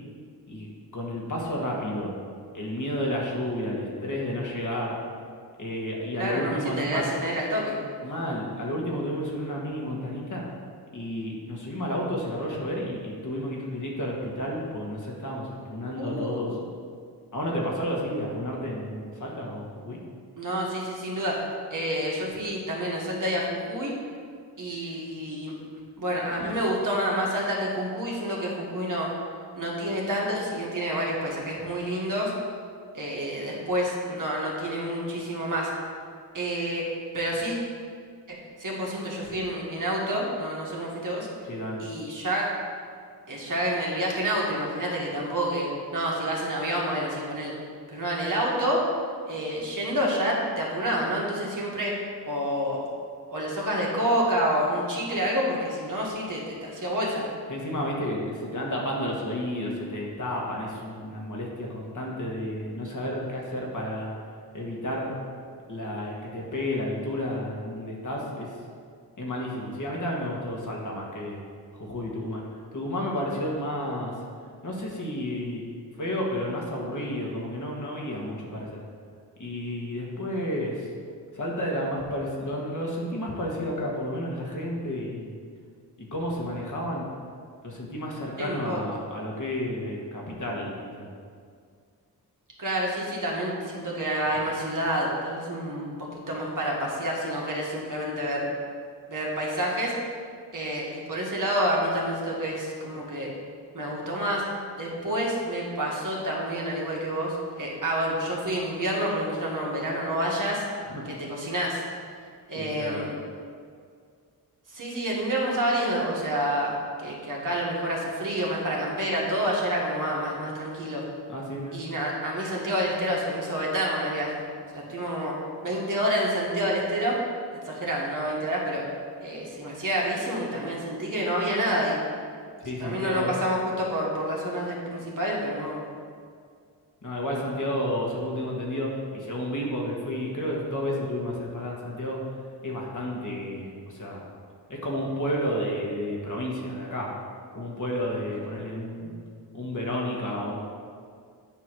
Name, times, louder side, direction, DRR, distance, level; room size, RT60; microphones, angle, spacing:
voice 1, 0.5-2.1 2.5-5.0 5.6-7.1 8.0-10.5 10.9-16.6 17.3-20.0 26.4-26.6 41.4-41.8 57.5-64.1 64.5-65.1 65.7-68.5 69.2-71.4 71.7-72.4 72.7-74.1 74.6-75.7 76.0-78.8 79.4-80.9 81.3-85.3 86.0-87.0 87.6-91.1 110.9-111.0 112.5-113.0 121.3-121.8 132.6-133.3 137.0-142.2 142.6-144.2 144.7-147.1 147.5-149.2 149.5-150.6, equal, 50° left, -2 dB, 1.5 m, -31 dB
voice 2, 6.2-7.8 16.0-16.6 20.4-21.4 21.7-23.9 24.6-25.6 26.0-29.1 29.6-32.3 32.9-35.7 36.3-36.8 37.1-37.6 38.3-41.3 41.8-42.5 43.3-45.7 45.9-47.5 47.9-48.8 49.3-51.9 52.2-52.8 53.3-57.2 88.4-88.8 92.6-95.9 96.3-98.5 99.1-99.9 100.5-103.3 103.7-104.4 104.8-110.6 111.0-111.8 112.5-113.2 114.7-116.7 117.0-121.0 121.7-124.4 124.7-125.3 125.6-127.2 127.5-128.8 129.2-132.0 132.8-135.8 149.0-149.1, equal, 50° right, -3 dB, 1.7 m, -28 dB
9.0 x 3.0 x 6.2 m, 2.1 s
wide cardioid pair, 80°, 41 cm